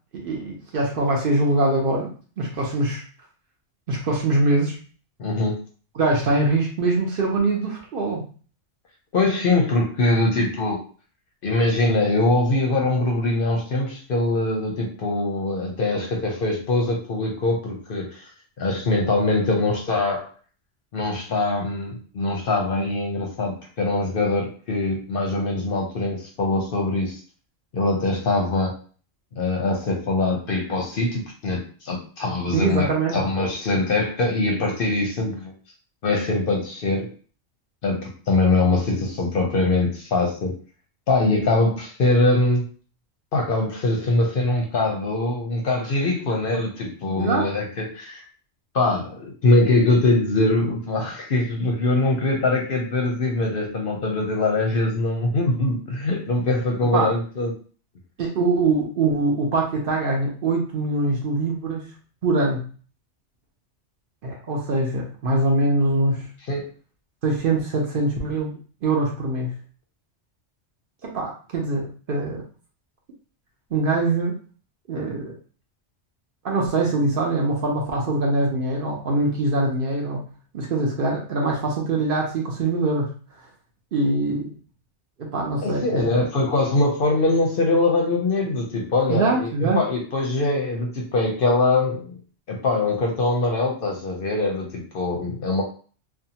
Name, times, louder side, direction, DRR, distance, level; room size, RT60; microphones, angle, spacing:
voice 1, 0.1-2.1 2.4-3.0 3.9-4.8 5.9-8.3 32.5-33.2 47.2-47.5 56.9-57.1 58.2-61.8 62.2-62.6 64.2-66.2 67.2-69.5 71.0-72.4 73.7-74.4 74.9-75.4 76.4-80.2 80.5-83.1 83.9-84.5 85.2-86.2 89.1-89.8, right 2 dB, 55° right, -1 dB, 0.7 m, -23 dB
voice 2, 5.2-5.6 9.1-10.8 11.4-18.2 18.6-20.3 20.9-27.2 27.7-28.8 29.4-35.5 36.0-37.1 37.8-40.5 41.1-42.7 43.3-48.2 48.7-57.5 66.5-66.6 85.6-92.2 92.5-95.6, left 2 dB, 60° left, 0 dB, 0.7 m, -22 dB
2.6 x 2.2 x 2.7 m, 0.40 s
omnidirectional pair, 1.2 m